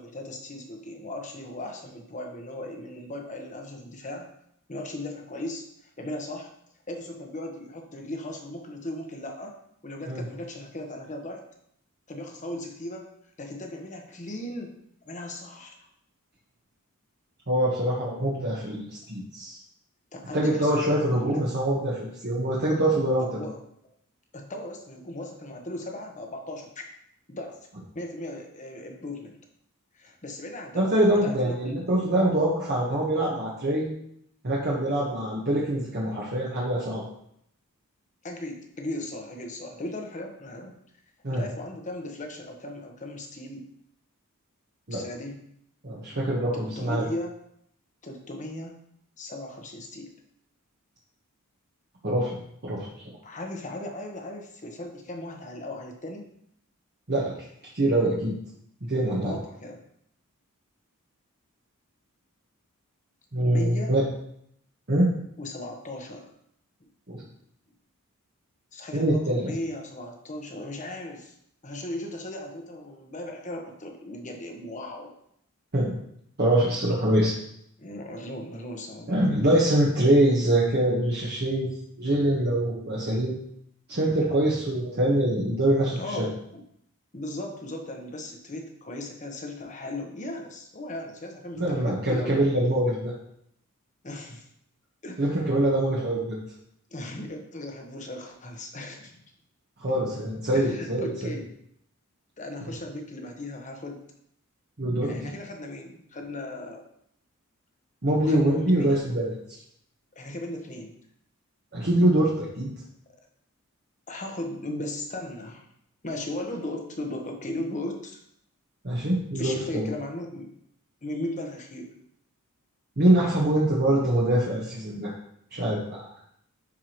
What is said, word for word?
ثلاثة ستيلز بير جيم، واكشلي هو احسن من بوايب ان هو من بوايب افرج في الدفاع، انه اكشلي بيدافع كويس بيعملها صح. افرسون كان بيقعد يحط رجليه خلاص ممكن يطير ممكن لا، ولو جت كانت ما جاتش كده على كده ضاعت، كان بياخد فاولز كتيره، لكن ده بيعملها كلين بيعملها صح. هو بصراحه مبدع في الستيلز، محتاج يتطور شويه في الهجوم بس هو مبدع في الستيلز، هو محتاج يتطور في الجرافت. الطور بس في الهجوم وصل كان معدله سبعة أربعتاشر ضعف مية في المية امبروفمنت. بس بعيد عن ده يعني اللي انت قلته ده متوقف على ان هو بيلعب مع تري، هناك كان بيلعب مع البليكنز، كان حرفيا حاجه صعبه. اجريد اجريد الصراحه اجريد الصراحه. طب انت اقول لك حاجه، عارف عنده كام ديفليكشن او كام او كام ستيل السنه دي؟ مش فاكر الرقم بس ثلاثمية وسبعة وخمسين ستيل. خرافي خرافي. عارف عارف عارف عارف فرق كام واحد على الاول عن الثاني؟ لا كتير قوي اكيد ميتين ولا كده. مية وسبعتاشر صحيح مية وسبعتاشر مش عارف عشان شفت عشان على تويتر امبارح كده كنت بجد واو طرف الصراحه ميسي مجنون مجنون الصراحه. دايسون تريز كان ريشاشي جيلين لو بقى سليم سنتر كويس وتهيألي الدوري نفسه في الشارع بالظبط بالظبط يعني بس تريد كويسه كده سنتر حلو يانس هو يانس يانس كان كان كابيلا المقرف ده يمكن كابيلا ده مقرف قوي بجد بجد ما بحبوش خالص خالص يعني سيء سيء سيء. انا هخش على البيك اللي بعديها وهاخد احنا كده خدنا مين؟ خدنا موبلي وويمبي ودايسون بارنز. احنا كده بدنا اثنين اكيد لو دورت اكيد هاخد بس استنى ماشي هو لو دورت لو دورت اوكي لو دورت ماشي مفيش فيه كلام عنه. مين بقى الاخير؟ مين احسن بوينت جارد مدافع السيزون ده؟ مش عارف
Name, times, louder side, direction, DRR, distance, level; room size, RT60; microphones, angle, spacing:
voice 1, 0.0-4.3 4.7-5.7 6.0-6.5 6.9-9.6 9.8-11.4 12.1-13.1 13.4-14.7 15.1-15.8 20.1-21.5 23.2-23.6 24.3-26.9 27.3-27.6 27.9-29.4 29.9-30.9 31.2-31.8 38.2-40.7 41.3-43.7 44.9-45.4 46.5-47.4 48.0-48.8 49.2-50.1 53.2-56.3 59.2-59.8 63.4-63.9 65.4-66.3 66.8-66.9 68.7-71.3 71.6-75.1 77.8-79.4 85.9-86.6 87.1-92.4 94.0-94.4 95.0-95.2 96.9-99.2 100.5-101.5 102.4-104.0 105.0-106.8 108.2-109.0 110.1-110.9 114.1-115.6 116.0-118.2 119.3-120.5 121.0-121.9, left 1 dB, 35° left, 3 dB, 1.2 m, -37 dB
voice 2, 17.5-19.6 20.3-23.4 30.7-33.9 34.4-37.0 41.2-41.4 44.9-45.0 45.8-47.0 52.0-52.4 52.6-52.9 57.1-57.3 57.7-58.4 58.9-59.4 63.3-64.0 64.9-65.1 67.1-67.2 68.9-69.5 75.7-75.9 76.4-77.3 79.1-81.7 82.0-83.3 83.9-86.3 91.6-93.1 95.2-96.4 99.8-101.1 104.8-105.3 108.0-109.3 111.7-112.7 118.8-119.9 123.0-125.1 125.5-126.0, right 1 dB, 45° right, -5 dB, 1.4 m, -24 dB
11.0 x 4.8 x 3.1 m, 0.71 s
head